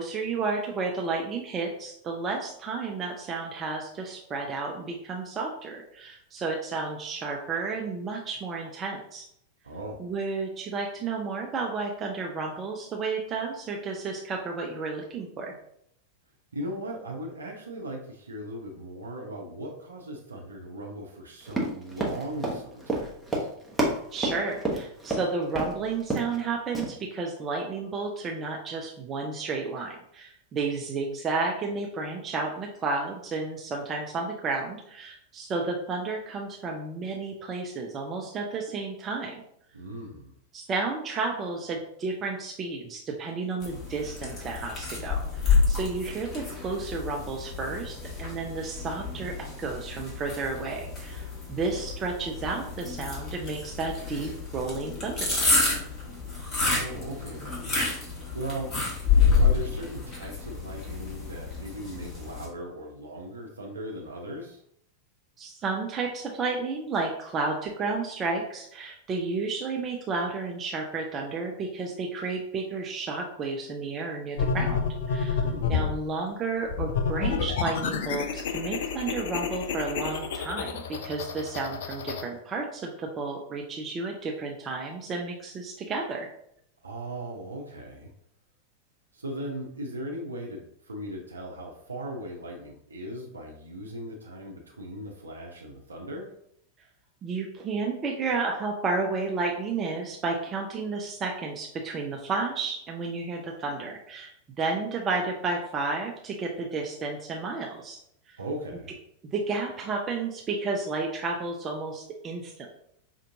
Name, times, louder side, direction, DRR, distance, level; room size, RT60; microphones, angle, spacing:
voice 1, 0.0-9.2 10.0-15.5 23.8-39.4 40.5-55.7 65.4-86.3 97.2-108.0 108.3-108.4 109.3-112.7, right 4 dB, 25° right, 0 dB, 0.5 m, -32 dB
voice 2, 9.6-10.1 16.5-23.5 39.7-40.3 56.5-57.9 58.3-58.7 59.4-64.6 75.4-75.7 86.8-88.1 89.1-96.3 108.4-108.9, right 1 dB, 75° right, -1 dB, 0.6 m, -38 dB
Run, 21.5-25.2 25.6-25.7 26.0-26.4 26.7-26.9, right 1 dB, 5° right, 0.9 m, -29 dB
sound 1, 43.6-62.5, left 4 dB, 30° left, 1.4 m, -29 dB
sound 2, 74.4-76.0 76.7-82.2, left 6 dB, 55° left, 0.5 m, -29 dB
5.4 x 2.5 x 2.6 m, 0.73 s
figure-of-eight pair, 90°, 0 cm